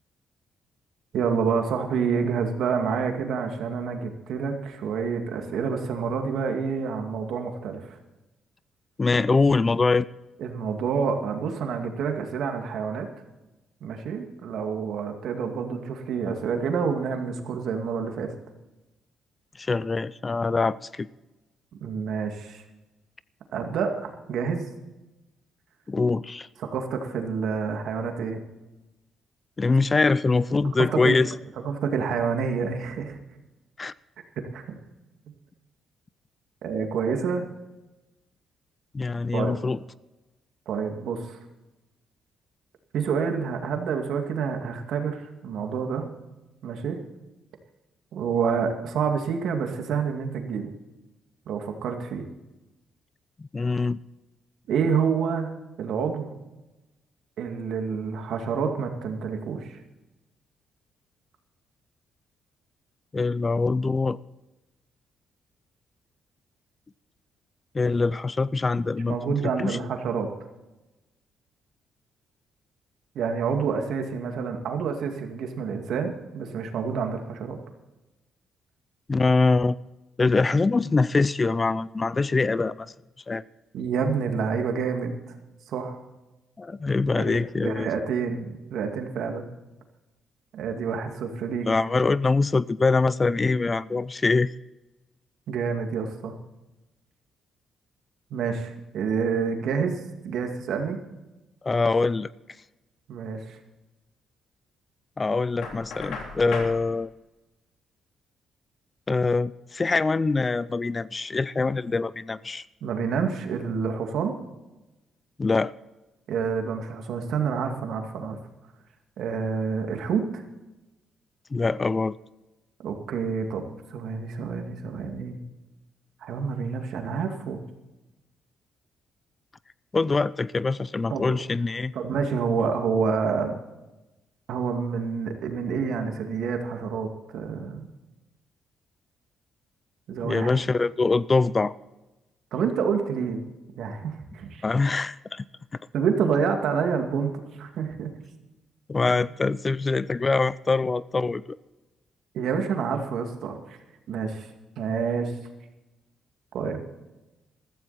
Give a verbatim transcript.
يلا بقى يا صاحبي، اجهز بقى معايا كده عشان انا جبت لك شوية اسئلة، بس المرة دي بقى ايه عن موضوع مختلف. ما قول موضوع ايه؟ الموضوع بص، انا جبت لك اسئلة عن الحيوانات. ماشي. لو تقدر برضه تشوف لي اسئلة كده ونعمل سكور زي المرة اللي فاتت. شغال ألعب بس كده. ماشي. ابدأ جاهز. قول. ثقافتك في الحيوانات ايه؟ مش عارف، المفروض ثقافتك كويس. ثقافتك الحيوانية ايه؟ آه، كويسة. يعني طيب. المفروض. طيب بص، في سؤال ه- هبدأ بسؤال كده هختبر الموضوع ده. ماشي. هو صعب سيكا بس سهل إن أنت تجيبه لو فكرت فيه. مم. إيه هو العضو اللي الحشرات ما بتمتلكوش؟ العضو اللي الحشرات مش عندها مش ما موجود عند بتمتلكوش. الحشرات. يعني عضو أساسي، مثلا عضو أساسي في جسم الإنسان بس مش موجود عند الحشرات. ما الحشرات ما بتتنفسش، ما, ما ما عندهاش رئة بقى مثلا، مش عارف. يا ابن اللعيبة جامد. صح. يبقى عليك يا باشا. رئتين رئتين فعلا. ادي واحد صفر ليك. عمال اقول ناموسة والدبانة مثلا ايه ما عندهمش ايه. جامد يا اسطى. ماشي. إيه، جاهز جاهز تسألني. اقول لك ماشي. اقول لك مثلا آه آه في حيوان آه، ما بينامش. ايه الحيوان اللي ما بينامش؟ ما بينامش الحصان. لا. آه، يبقى مش الحصان، استنى، انا عارفه انا عارفه انا عارفه. آه الحوت. لا برضه. اوكي، طب ثواني ثواني ثواني. حيوان ما بينامش انا عارفه. خد وقتك يا باشا عشان ما تقولش طب ان ايه. طب ماشي، هو هو هو من من ايه يعني، ثدييات حشرات آه، ذوي يا باشا حياتي. الض- الضفدع. طب انت قلت ليه يعني؟ طب انت ضيعت عليا البونت. ما تسيبش لقيتك بقى محتار وهتطول بقى. يا باشا انا عارفه يا اسطى. ماشي ماشي. طيب.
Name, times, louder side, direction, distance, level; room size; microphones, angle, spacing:
voice 1, 1.1-8.0 10.4-13.1 13.8-18.3 21.8-22.6 23.5-24.7 26.6-28.4 30.8-31.2 31.6-33.2 34.4-34.8 36.6-37.5 39.3-39.5 40.7-41.4 42.9-46.1 46.6-47.0 48.1-50.7 51.5-52.3 54.7-55.5 55.8-56.3 57.4-59.8 69.1-70.3 73.1-77.6 83.7-85.1 85.7-86.0 87.1-89.5 90.5-91.7 95.5-96.3 98.3-100.0 100.2-101.0 103.1-103.6 112.8-114.3 116.3-118.4 119.2-120.4 122.8-123.6 123.9-125.4 126.2-127.6 131.1-131.4 131.9-133.5 134.5-137.8 140.1-140.5 142.5-143.4 143.8-144.6 145.9-148.1 152.3-153.8 154.1-154.5 154.8-155.3 156.5-156.8, right 6 dB, 75° right, 2.3 m, -28 dB
voice 2, 9.0-10.1 19.6-21.1 25.9-26.5 29.6-31.3 33.8-33.9 38.9-39.8 53.4-54.0 63.1-64.2 67.7-69.2 69.4-69.8 79.1-79.8 80.2-82.9 83.3-83.4 86.6-87.9 91.7-94.5 101.6-102.3 105.2-107.1 109.1-112.6 115.4-115.7 121.5-122.2 129.9-131.9 140.2-141.7 144.6-145.4 148.9-151.6, left 3 dB, 30° left, 0.5 m, -24 dB
Knock, 105.6-106.8, left 4 dB, 75° left, 3.6 m, -36 dB
14.5 x 14.0 x 4.3 m
cardioid pair, 90°, 0 cm